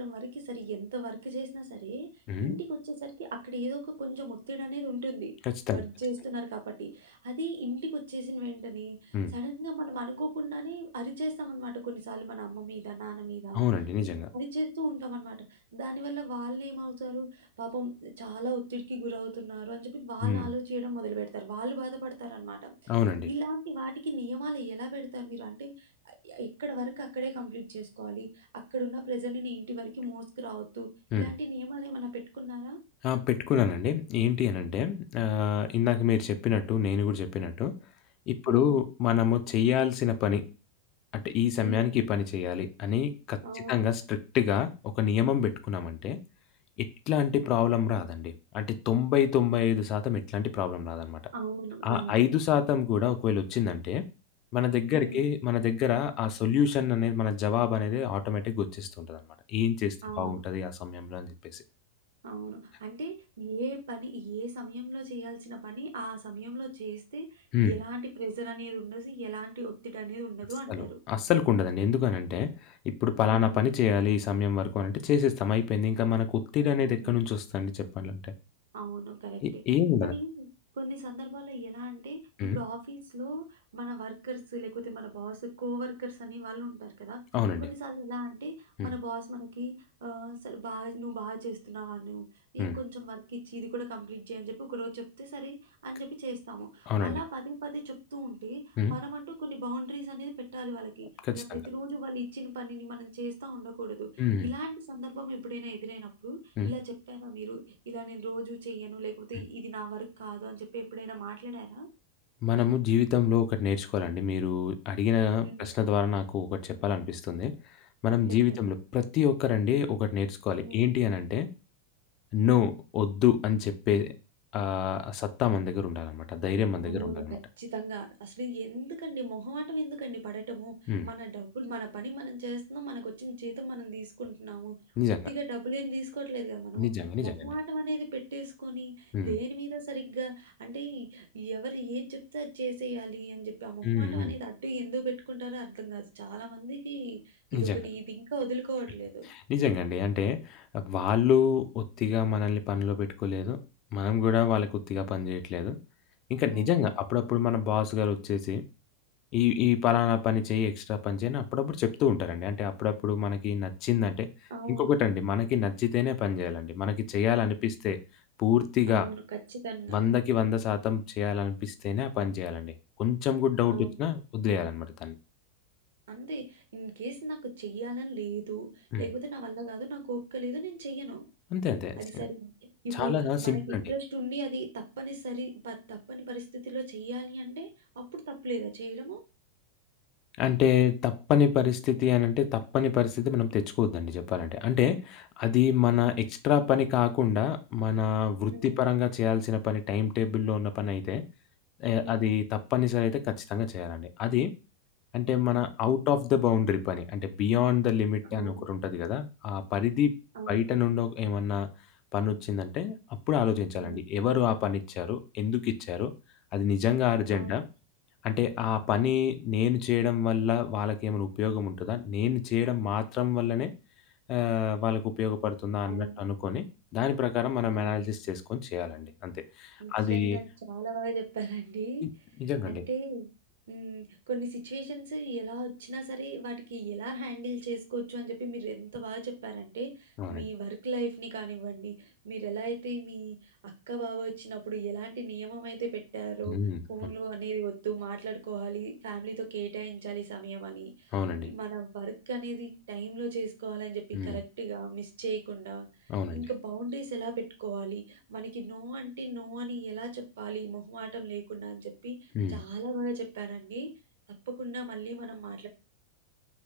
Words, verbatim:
వరకి సరే ఎంత వర్క్ చేసినా సరే, హ్మ్. ఇంటికొచ్చేసరికి అక్కడ ఏదో ఒక కొంచెం ఒత్తిడనేది ఉంటుంది. ఖచ్చితంగా. వర్క్ చేస్తున్నారు కాబట్టి. అది ఇంటికొచ్చేసిన వెంటనే హ్మ్. సడెన్‌గా మనం అనుకోకుండానే అరిచేస్తామనమాట కొన్నిసార్లు మన అమ్మ మీద, నాన్న మీద. అవునండి. నిజంగా. అరిచేస్తూ ఉంటామనమాట. దానివల్ల వాళ్ళేమవుతారు, పాపం చాలా ఒత్తిడికి గురవుతున్నారు అని చెప్పి వాళ్ళు హ్మ్. ఆలోచియడం మొదలుపెడతారు. వాళ్ళు బాధపడతారనమాట. అవునండి. ఇలాంటి వాటికి నియమాలు ఎలా పెడతారు మీరు? అంటే ఆహ్, ఎక్కడి వరకు అక్కడే కంప్లీట్ చేసుకోవాలి. అక్కడున్న ప్రెజర్‌ని ఇంటి వరకి మోసుకురావద్దు. హ్మ్. ఇలాంటి నియమాలేమన్నా పెట్టుకున్నారా? ఆ! పెట్టుకున్నానండి. ఏంటి అనంటే ఆహ్, ఇందాక మీరు చెప్పినట్టు, నేను గూడా చెప్పినట్టు, ఇప్పుడు మనము చేయాల్సిన పని అంటే ఈ హ్మ్. సమయానికి ఈ పని చేయాలి అని అవును. ఖచ్చితంగా స్ట్రిక్ట్‌గా ఒక నియమం బెట్టుకున్నామంటే, ఎట్లాంటి ప్రాబ్లమ్ రాదండి. అంటే తొంభై తొంభై ఐదు శాతం ఎట్లాంటి ప్రాబ్లమ్ రాదనమాట. అవును. ఆ అవును. ఐదు శాతం గూడా ఒకవేళ ఒచ్చిందంటే, మన హ్మ్. దగ్గరికి మన దగ్గర ఆ సొల్యూషన్ అనేది మన జవాబనేది ఆటోమేటిక్‌గా ఒచ్చేస్తూ ఉంటదనమాట. ఏం చేస్తే అవును. బాగుంటది ఆ సమయంలో అని జెప్పేసి. అవును. అంటే ఏ పని ఏ సమయంలో చేయాల్సిన పని ఆ సమయంలో చేస్తే హ్మ్. ఎలాంటి ప్రెషర్ అనేది ఉండదు. ఎలాంటి ఒత్తిడనేది ఉండదు అస్సలు. అంటారు. అస్సలకుండదండి. ఎందుకనంటే, ఇప్పుడు పలానా పని చేయాలి ఈ సమయం వరకు అనంటే చేసేస్తాం అయిపోయింది. ఇంకా మనకు ఒత్తిడనేది ఎక్కడి నుంచొస్తదండి చెప్పాలంటే? అవును. ఎ కరెక్టే. కానీ ఏముండదండి. కొన్ని సందర్భాల్లో ఎలా అంటే, హ్మ్. ఇప్పుడు ఆఫీస్‌లో మన వర్కర్స్ లేకపోతే మన బాస్ కోవర్కర్స్ అని వాళ్ళు ఉంటారు కదా! అవునండి. కొన్నిసార్లు ఎలా అంటే, హ్మ్. మన బాస్ మనకి ఆహ్, సరే బాగా "నువ్వు బాగా చేస్తున్నావు అను. హ్మ్. ఇంకొంచెం వర్క్ ఇచ్చి ఇది కూడా కంప్లీట్ చేయి" అని చెప్పి ఒకరోజు చెప్తే సరే అని చెప్పి చేస్తాము. అవునండి. అలా పదే పదే చెప్తూ ఉంటే హ్మ్. మనమంటూ కొన్ని బౌండరీస్ అనేది పెట్టాలి వాళ్ళకి. ఇలా ఖచ్చితంగా. ప్రతిరోజు వాళ్ళు ఇచ్చిన పనిని మనం చేస్తా ఉండకూడదు. హ్మ్. ఇలాంటి సందర్భం ఎప్పుడైనా ఎదురైనప్పుడు హ్మ్. ఇలా చెప్పారా మీరు? ఇలా నేను రోజు చెయ్యను, లేకపోతే హ్మ్. ఇది నా వర్క్ కాదు అని చెప్పి ఎప్పుడైనా మాట్లాడారా? మనము జీవితంలో ఒకటి నేర్చుకోవాలండి. మీరు అడిగిన హ్మ్. ప్రశ్న ద్వారా నాకు ఒకటి చెప్పాలనిపిస్తుంది. మనం చెప్పండి. జీవితంలో ప్రతి ఒక్కరండి ఒకటి నేర్చుకోవాలి. హ్మ్. ఏంటి అనంటే, నో, ఒద్దు అని చెప్పే ఆహ్, సత్తా మన దగ్గరుండాలనమాట. ధైర్యం మన అవును. దగ్గరుండాలనమాట. ఖచ్చితంగా. అసలు ఎందుకండి మొహమాటం ఎందుకండి పడటము? హ్మ్. మన డబ్బులు మన పని మనం చేస్తున్నాం. మనకొచ్చిన జీతం మనం తీసుకుంటున్నాము. నిజంగా. ఉత్తిగా డబ్బులేం తీసుకోవట్లేదు కదా మనం. నిజంగా. నిజంగండి. మొహమాటం అనేది పెట్టేసుకొని హ్మ్. దేని మీద సరిగ్గా అంటే ఎవరు ఏం చెప్తే అది చేసేయాలి అని చెప్పి ఆ హ్మ్. మొహమాటం హ్మ్. అనేది అడ్డు ఎందుకు పెట్టుకుంటారో అర్థం కాదు. చాలా మందికి నిజంగా. ఇదొకటి ఇది ఇంకా వదులుకోవట్లేదు. నిజంగా అండి. అంటే వాళ్ళు ఉత్తిగా మనల్ని పనిలో పెట్టుకోలేదు. మనం గూడా వాళ్ళకి ఉత్తిగా పని జేయట్లేదు. ఇంకా నిజంగా అవును. అప్పుడప్పుడు మన బాస్ గారొచ్చేసి ఈ ఈ పలానా పని చెయ్యి, ఎక్స్‌ట్రా పని చెయ్యి అని అప్పుడప్పుడు చెప్తూ ఉంటారండి. అంటే అప్పుడప్పుడు మనకి నచ్చిందంటే అవును. ఇంకొకటండి మనకి నచ్చితేనే పని జేయాలండి. మనకి చేయాలనిపిస్తే పూర్తిగా అవును. ఖచ్చితంగా. వందకి వంద శాతం చేయాలనిపిస్తేనే ఆ పని చేయాలండి. కొంచెం కూడా అవును. డౌటొచ్చినా వదిలేయాలనమాట దాన్ని. అంతే. ఇన్‌కేస్ నాకు చెయ్యాలని లేదు, హ్మ్. లేకపోతే నా వల్ల గాదు, నాకు ఓపిక లేదు, నేను చెయ్యను. అంతే అంతే. అది స సరే ఇప్పుడు చాలా మనకి సింపుల్ అండి. ఇంట్రెస్ట్ ఉండి అది తప్పనిసరి ప తప్పని పరిస్థితిలో చెయ్యాలి అంటే అప్పుడు తప్పులేదా చేయడము? అంటే తప్పని పరిస్థితి అనంటే, తప్పని పరిస్థితి మనం తెచ్చుకోవద్దండి చెప్పాలంటే. అంటే అది మన ఎక్స్‌ట్రా పని కాకుండా, మన హ్మ్. వృత్తిపరంగా చేయాల్సిన పని టైమ్ టేబుల్‌లో ఉన్న పనైతే ఆహ్, హ్మ్. అది తప్పనిసరి అయితే ఖచ్చితంగా చేయాలండి. అది అంటే మన ఔట్ ఆఫ్ ద బౌండరీ పని. అంటే బియాండ్ ద లిమిట్ అని అవును. ఒకటుంటది గదా! ఆ పరిధి బయట అవును. నుండో ఏమన్నా పనొచ్చిందంటే అప్పుడు ఆలోచించాలండి. హ్మ్. ఎవరు ఆ పనిచ్చారు? ఎందుకిచ్చారు? అది నిజంగా అర్జెంటా? అవును. అంటే ఆ పని నేను చేయడం వల్ల వాళ్ళకేమైనా ఉపయోగం ఉంటదా? నేను చేయడం మాత్రం వల్లనే ఆహ్, వాళ్ళకి ఉపయోగపడుతుందా అన్నట్టు అవును. అనుకోని, దాని ప్రకారం మనం అనాలిసిస్ చేసుకొని చేయాలండి అంతే. అది నిజంగా చాలా బాగా చెప్పారండి. ని నిజంగండి. అంటే హ్మ్. కొన్ని సిట్యుయేషన్స్ ఎలా వచ్చినా సరే వాటికి ఎలా హ్యాండిల్ చేసుకోవచ్చు అని చెప్పి మీరు ఎంత బాగా చెప్పారంటే, మీ అవునండి. వర్క్ లైఫ్‌ని కానివ్వండి, మీరెలా అయితే మీ అక్క, బావ వచ్చినప్పుడు ఎలాంటి నియమం అయితే పెట్టారో, హ్మ్. అవును. ఫోన్‌లు అనేది వద్దు, మాట్లాడుకోవాలి, ఫ్యామిలీతో కేటాయించాలి సమయం అని, అవునండి. మన వర్క్ అనేది టైంలో చేసుకోవాలని చెప్పి హ్మ్. కరెక్ట్‌గా మిస్ చేయకుండా, అవునండి. ఇంకా బౌండరీస్ ఎలా పెట్టుకోవాలి, మనకి నో అంటే నో అని ఎలా చెప్పాలి మొహమాటం లేకుండా అని చెప్పి హ్మ్. చాలా బాగా చెప్పారండి. తప్పకుండా మళ్ళీ మనం మాట్లా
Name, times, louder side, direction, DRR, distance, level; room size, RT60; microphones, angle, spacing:
voice 1, 0.0-2.1 2.4-5.3 5.7-13.6 14.0-22.9 23.2-25.9 26.2-30.9 31.1-32.8 38.5-38.8 41.6-41.9 43.4-43.9 51.3-52.3 54.9-55.2 60.0-60.4 62.2-67.3 67.6-71.0 73.3-73.6 76.8-77.1 78.7-79.6 80.0-80.5 80.8-87.2 87.6-89.7 90.0-92.3 92.5-95.6 95.8-106.4 106.6-107.6 107.9-111.9 115.4-115.7 118.5-118.6 120.6-120.9 126.8-127.2 127.6-130.8 131.0-134.8 135.0-136.9 137.2-147.2 147.5-149.3 156.5-156.9 164.5-164.9 168.9-169.2 169.5-170.0 173.7-174.0 176.1-178.7 179.0-181.2 182.0-182.5 182.8-187.7 188.0-189.2 198.5-198.8 202.0-202.3 205.8-205.9 208.3-208.7 210.3-210.6 213.8-214.0 217.3-217.6 225.9-226.3 227.7-228.1 229.8-232.1 232.6-233.3 233.7-243.4 243.6-246.6 246.9-250.9 251.4-255.9 256.3-262.2 262.5-263.9 264.6-265.7, right 2 dB, 60° right, 6 dB, 0.7 m, -37 dB
voice 2, 13.5-14.3 20.2-20.5 22.9-23.3 31.1-31.3 33.0-37.8 38.3-40.6 41.1-46.2 46.8-51.2 51.8-54.0 54.5-59.2 59.5-61.6 67.5-67.7 70.7-78.3 79.4-80.1 82.4-82.6 87.3-87.7 88.8-88.9 92.6-92.7 96.9-97.2 98.8-99.0 101.2-101.6 104.2-104.5 106.6-106.7 109.3-109.4 112.4-117.5 118.0-121.5 122.3-124.2 124.5-127.4 130.9-131.1 135.0-135.2 136.8-137.5 139.1-139.3 143.8-144.3 147.5-147.8 149.3-153.6 153.9-155.8 156.3-158.6 159.3-164.3 164.7-168.0 168.4-169.1 169.9-172.7 173.0-175.1 178.9-179.0 181.5-182.2 182.9-183.8 190.4-201.2 201.8-204.5 205.1-210.1 210.5-211.7 212.1-216.1 216.5-217.6 218.2-223.7 224.3-226.7 226.9-229.3 229.6-230.4 232.0-232.1 232.4-232.8 240.2-240.5 246.5-247.1 251.1-251.5 254.1-254.4 256.1-256.4 262.3-262.6, left 9 dB, 35° left, 8 dB, 0.4 m, -27 dB
2.9 x 2.7 x 3.2 m, 0.30 s
figure-of-eight pair, 90°, 0 cm